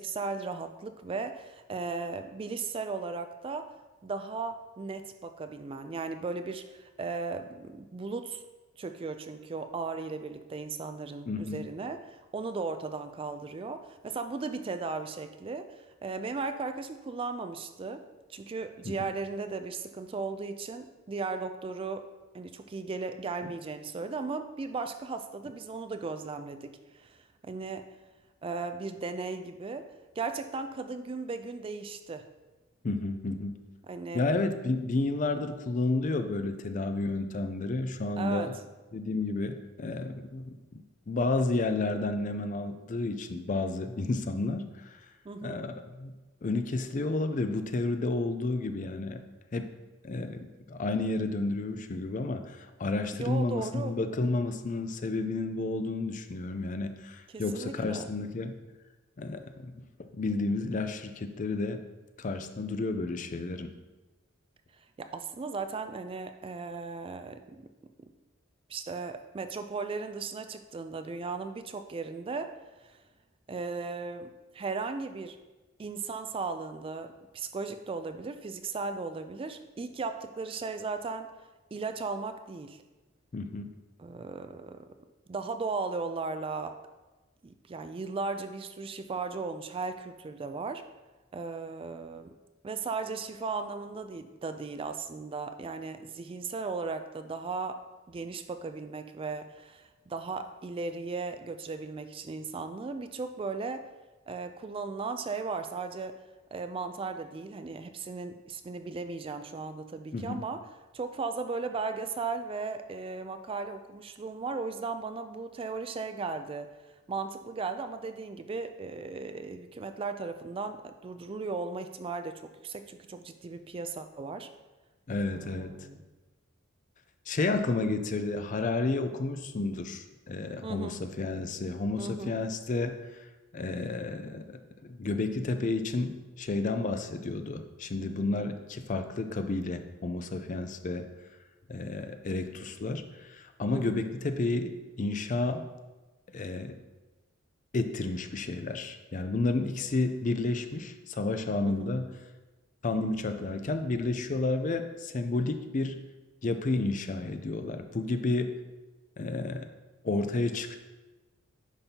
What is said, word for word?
fiziksel rahatlık ve e, bilişsel olarak da daha net bakabilmen. Yani böyle bir e, bulut çöküyor çünkü o ağrı ile birlikte insanların Hı hı. üzerine. Onu da ortadan kaldırıyor. Mesela bu da bir tedavi şekli. E, benim erkek arkadaşım kullanmamıştı. Çünkü ciğerlerinde de bir sıkıntı olduğu için diğer doktoru hani çok iyi gele, gelmeyeceğini söyledi ama bir başka hastada biz onu da gözlemledik. Hani e, bir deney gibi. Gerçekten kadın gün be gün değişti. Hı hı hı. Hani Ya evet bin, bin yıllardır kullanılıyor böyle tedavi yöntemleri. Şu anda evet. dediğim gibi e, bazı yerlerden nemen aldığı için bazı insanlar Hı e, hı. önü kesiliyor olabilir. Bu teoride olduğu gibi yani hep e, aynı yere döndürüyormuş gibi ama Yo araştırılmamasının, doğru. bakılmamasının sebebinin bu olduğunu düşünüyorum. Yani yoksa Kesinlikle. karşısındaki e, bildiğimiz ilaç şirketleri de karşısında duruyor böyle şeylerin. Ya aslında zaten hani eee, işte metropollerin dışına çıktığında dünyanın birçok yerinde eee, herhangi bir insan sağlığında psikolojik de olabilir, fiziksel de olabilir. İlk yaptıkları şey zaten ilaç almak değil. Hı hı. Eee, Daha doğal yollarla yani yıllarca bir sürü şifacı olmuş her kültürde var. Eee, Ve sadece şifa anlamında değil, da değil aslında. Yani zihinsel olarak da daha geniş bakabilmek ve daha ileriye götürebilmek için insanlığı birçok böyle e, kullanılan şey var. Sadece e, mantar da değil. Hani hepsinin ismini bilemeyeceğim şu anda tabii Hı ki hı. ama çok fazla böyle belgesel ve e, makale okumuşluğum var. O yüzden bana bu teori şey geldi. Mantıklı geldi ama dediğin gibi e, hükümetler tarafından durduruluyor olma ihtimali de çok yüksek. Çünkü çok ciddi bir piyasa var. Evet evet. Şey aklıma getirdi. Harari'yi okumuşsundur. E, Hı Homo hı, sapiens'i. Homo hı hı, sapiens'te e, Göbekli Tepe için şeyden bahsediyordu. Şimdi bunlar iki farklı kabile. Homo sapiens ve e, Erectus'lar. hı Ama hı. Göbekli Tepe'yi inşa e, ettirmiş bir şeyler. Yani bunların ikisi birleşmiş. Savaş Hı hı. anında kanlı bıçaklarken birleşiyorlar ve sembolik bir yapı inşa ediyorlar. Bu gibi e, ortaya çık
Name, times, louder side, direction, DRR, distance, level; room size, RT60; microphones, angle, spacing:
voice 1, 0.0-3.7 4.0-8.4 8.8-18.0 18.3-22.1 22.3-27.9 28.4-32.3 33.9-34.3 38.2-38.6 45.3-45.6 53.1-54.0 57.3-58.1 65.0-67.6 68.7-73.0 73.5-75.4 75.8-81.3 81.7-82.8 84.0-84.9 85.3-86.8 87.4-90.8 91.3-92.3 92.6-103.9 104.3-106.2 106.5-110.7 110.9-116.7 117.1-124.5 125.3-126.0 130.6-131.0 132.0-132.3 143.7-144.0 151.7-151.9, right 4 dB, 25° right, 9 dB, 0.3 m, -36 dB
voice 2, 11.3-11.6 18.8-18.9 32.8-33.6 34.1-38.6 38.9-45.0 45.4-46.1 46.4-49.2 49.5-49.7 50.0-58.5 59.2-59.7 60.0-61.8 62.2-63.7 83.3-83.7 110.1-110.5 125.1-125.7 127.3-133.0 133.5-141.1 141.7-144.7 145.0-145.6 146.3-146.8 147.7-152.1 152.8-156.0 156.4-158.5 159.2-159.7 160.0-160.7, left 3 dB, 40° left, 9 dB, 0.4 m, -31 dB
9.9 x 5.3 x 2.8 m, 1.2 s
head